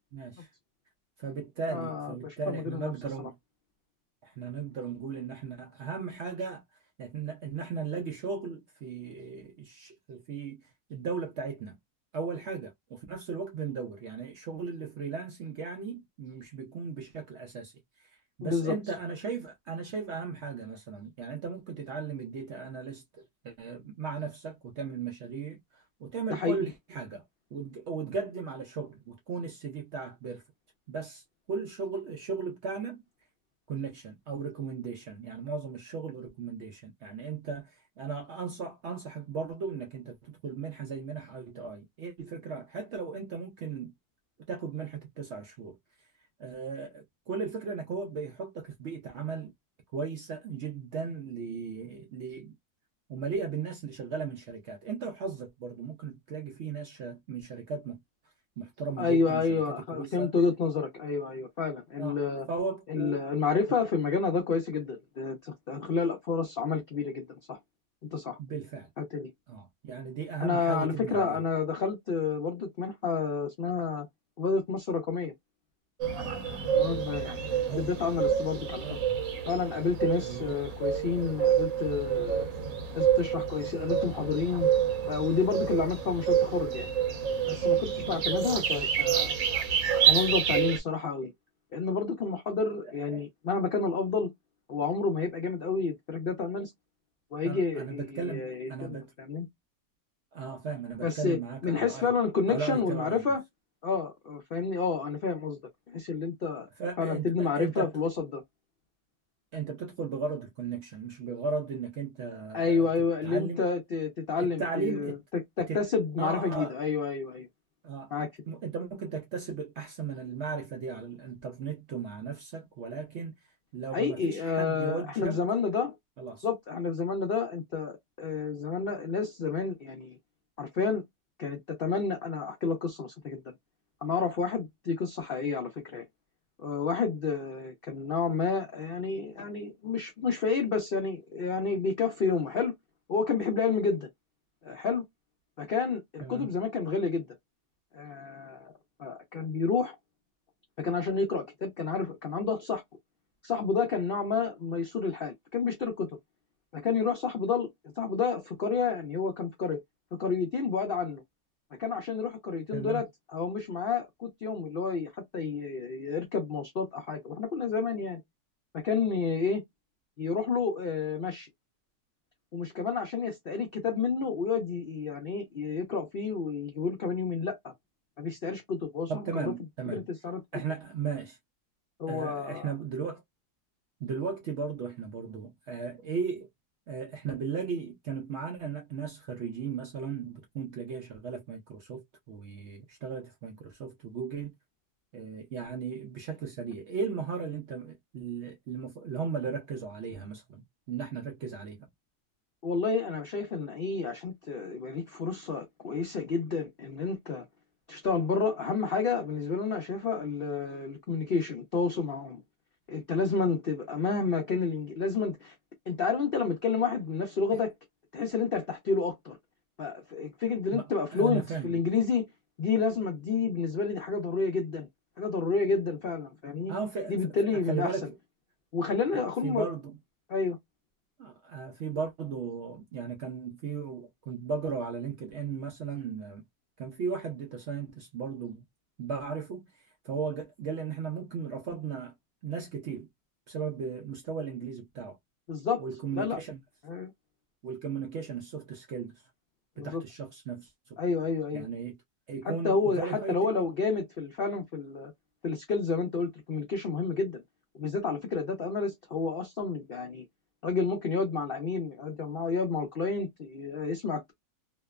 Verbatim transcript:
ماشي. فبالتالي فبالتالي احنا نقدر احنا نقدر نقول ان احنا اهم حاجة ان إن احنا نلاقي شغل في الش- في الدولة بتاعتنا اول حاجة، وفي نفس الوقت بندور يعني شغل اللي فريلانسنج يعني مش بيكون بشكل اساسي. بس انت بالظبط. انا شايف انا شايف اهم حاجة مثلا، يعني انت ممكن تتعلم الديتا اناليست مع نفسك وتعمل مشاريع ده وتعمل كل حقيقي. حاجة وتج- وتقدم على شغل وتكون السي في بتاعك بيرفكت. بس كل شغل الشغل بتاعنا كونكشن او ريكومنديشن، يعني معظم الشغل ريكومنديشن. يعني انت انا انصح انصحك برضو انك انت تدخل منحه زي منح اي تي اي. ايه الفكره؟ حتى لو انت ممكن تاخد منحه التسع شهور، آه كل الفكره انك هو بيحطك في بيئه عمل كويسه جدا ل... ل... ومليئه بالناس اللي شغاله من شركات. انت وحظك برضو ممكن تلاقي فيه ناس ش... من شركات محترمه جدا ايوه وشركات ايوه فهمت كويسه. وجهة نظرك. ايوه ايوه فعلا اه ال- فهو ال- المعرفة في مجالنا ده كويسة جدا، ده تخلق فرص عمل كبيرة جدا. صح، انت صح بالفعل. الحتة دي. اه يعني دي اهم انا حاجه على تبني فكرة عليها. انا دخلت برضه منحة اسمها مبادرة مصر الرقمية. تمام، ب- يعني داتا اناليست برضه على فكرة. فعلا قابلت ناس آه، كويسين، قابلت آه، ناس بتشرح كويسين، قابلت محاضرين. آه، ودي برضه اللي عملت فيها مشروع التخرج يعني. بس ما كنتش بعتمدها ك ك- كمنظر تعليمي الصراحة قوي. لأن برضه كان محاضر يعني مهما كان الأفضل، هو عمره ما هيبقى جامد قوي في تراك داتا اناليست وهيجي انا انا بتكلم ي- انا يتم. بت... فاهمني؟ اه فاهم، انا بس بتكلم معاك من على حيث فعلا اي على الكونكشن اي تي اي والمعرفة. بس. اه فاهمني، اه انا فاهم قصدك، بحيث ان انت فعلا فانت تبني انت معرفة في بت... الوسط ده. انت بتدخل بغرض الكونكشن مش بغرض انك انت ايوه ايوه، اللي انت تتعلم. ت- تتعلم التعليم ت- الت... تك- تت... تكتسب معرفة اه جديدة. اه ايوه ايوه ايوه، آه، معاك في م- دي. انت ممكن تكتسب الاحسن من المعرفه دي على الانترنت ومع نفسك، ولكن لو ما حقيقي. فيش حد آه احنا في يوجهك زماننا ده. خلاص. بالظبط، احنا في زماننا ده. انت آه زماننا الناس زمان يعني حرفيا كانت تتمنى. انا احكي لك قصة بسيطة جدا. انا اعرف واحد، دي قصة حقيقية على فكرة يعني. آه، واحد آه، كان نوعا ما يعني يعني مش مش فقير، بس يعني يعني بيكفي يومه حلو. هو كان بيحب العلم جدا. آه، حلو. فكان الكتب تمام. زمان كانت غالية جدا. آه، فكان بيروح. فكان عشان يقرأ كتاب كان عارف، كان عنده واحد صاحبه. صاحبه ده كان نوعا ما ميسور الحال، فكان بيشتري كتب. فكان يروح صاحبه ده صاحبه ده في قرية، يعني هو كان في قرية في قريتين بعاد عنه. فكان عشان يروح القريتين تمام. دولت هو مش معاه كوت يوم اللي هو ي- حتى ي- يركب مواصلات او حاجة، واحنا كنا زمان يعني. فكان ي- ايه يروح له آه، مشي. ومش كمان عشان يستقري الكتاب منه ويقعد ي- يعني ايه يقرأ فيه ويجيبه له كمان يومين، لا. ما بيستقريش كتب، هو طب صاحبه كان تمام رافض فكرة تمام. استعارة الكتب. احنا ماشي. هو آه احنا دلوقتي دلوقتي برضو احنا برضو آه ايه آه احنا بنلاقي كانت معانا ن- ناس خريجين مثلا بتكون تلاقيها شغالة في مايكروسوفت واشتغلت في مايكروسوفت وجوجل، آه يعني بشكل سريع. ايه المهارة اللي انت اللي, المف... اللي هم اللي ركزوا عليها مثلا ان احنا نركز عليها؟ والله انا شايف ان ايه عشان ت- يبقى ليك فرصه كويسه جدا ان انت تشتغل بره. اهم حاجه بالنسبه لي انا شايفها الكوميونيكيشن، التواصل معاهم. انت لازم تبقى مهما كان الإنج... لازم ت- انت عارف، انت لما تكلم واحد من نفس لغتك تحس ان انت ارتحت له اكتر. ففكره ان انت ما تبقى انا فلوينت في فاهم. الانجليزي، دي لازمه، دي بالنسبه لي دي حاجه ضروريه جدا. حاجه ضروريه جدا فعلا، فاهمني؟ اه دي في... في... بالتالي خلي بيبقى احسن. بالك وخلينا في اخد. برضو ايوه آه، في برضه يعني كان في كنت بقرا على لينكد ان مثلا، آه، كان في واحد داتا ساينتست برضه بعرفه. فهو ج- قال لي ان احنا ممكن رفضنا ناس كتير بسبب مستوى الانجليزي بتاعه بالظبط. لا لا. والكوميونيكيشن أيوة، والكوميونيكيشن السوفت سكيلز بتاعت بالظبط. الشخص نفسه. ايوه ايوه ايوه. يعني حتى يكون هو فيري حتى لو هو هاي. لو جامد في ال- فعلا في ال في السكيلز زي ما انت قلت، الكوميونيكيشن مهم جدا. وبالذات على فكره الداتا اناليست هو اصلا يعني راجل ممكن يقعد مع العميل، يقعد معاه، يقعد مع الكلاينت، ي- يسمع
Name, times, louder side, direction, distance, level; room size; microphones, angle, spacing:
voice 1, 0.1-0.5 1.2-3.3 4.2-6.6 7.0-10.6 10.9-11.8 12.1-27.2 27.5-30.4 30.9-33.0 33.7-43.9 44.5-45.8 46.4-49.5 49.9-52.5 53.1-58.0 58.6-60.3 62.0-62.2 62.5-63.2 68.4-68.9 69.5-71.4 77.7-77.8 78.8-79.0 80.2-80.6 91.2-91.3 92.8-93.2 97.4-99.1 100.3-102.1 102.5-103.3 106.8-107.9 109.5-112.9 113.2-113.7 114.4-115.2 115.7-115.8 116.2-116.7 117.8-118.1 118.5-123.3 123.7-125.4 126.2-126.5 146.2-146.5 162.7-163.0 179.1-180.1 180.5-181.4 182.1-183.2 184.0-186.5 186.9-194.5 195.1-201.8 217.5-217.6 220.7-220.9 221.1-221.8 226.7-227.2 227.7-228.1 229.1-230.0 231.2-236.4 236.8-238.6 239.0-242.1 242.4-243.1 243.5-245.2 245.8-246.6 247.6-249.3 249.8-251.0 251.5-252.0 252.3-253.4, right 5 dB, 80° right, 0.6 m, -36 dB
voice 2, 1.7-2.9 18.4-18.8 26.3-26.7 59.0-62.5 62.9-67.6 68.1-68.4 69.0-69.3 70.4-74.1 74.4-75.3 76.7-77.3 77.8-79.0 79.5-82.5 82.9-84.7 85.1-86.9 87.5-89.5 90.0-91.3 91.7-94.3 94.7-96.7 97.3-99.5 101.0-103.4 103.8-105.6 105.9-106.7 107.0-108.4 112.5-117.5 118.1-118.3 123.9-126.0 126.4-130.1 130.6-131.0 131.4-133.4 134.0-136.0 136.6-142.7 143.1-144.1 144.6-145.0 145.6-147.3 147.9-148.7 149.0-150.0 150.8-152.8 153.4-156.1 156.7-157.7 158.0-159.8 160.2-161.2 161.8-168.2 168.8-169.6 170.2-171.5 172.5-177.7 178.2-179.5 179.9-180.4 182.0-182.7 202.6-207.4 207.9-212.4 212.9-215.5 215.9-217.7 218.1-219.4 219.8-222.2 222.6-224.9 225.2-226.7 227.1-227.9 228.7-229.7 230.3-230.6 245.5-245.8 246.1-246.4 246.9-247.1 249.8-250.0 251.0-251.6 252.4-255.1 255.4-257.4 257.7-260.2 260.6-264.3, left 5 dB, 85° left, 0.5 m, -30 dB
sound 1, 76.0-90.8, right 9 dB, 65° right, 1.1 m, -28 dB
2.8 x 2.0 x 2.3 m
omnidirectional pair, 1.7 m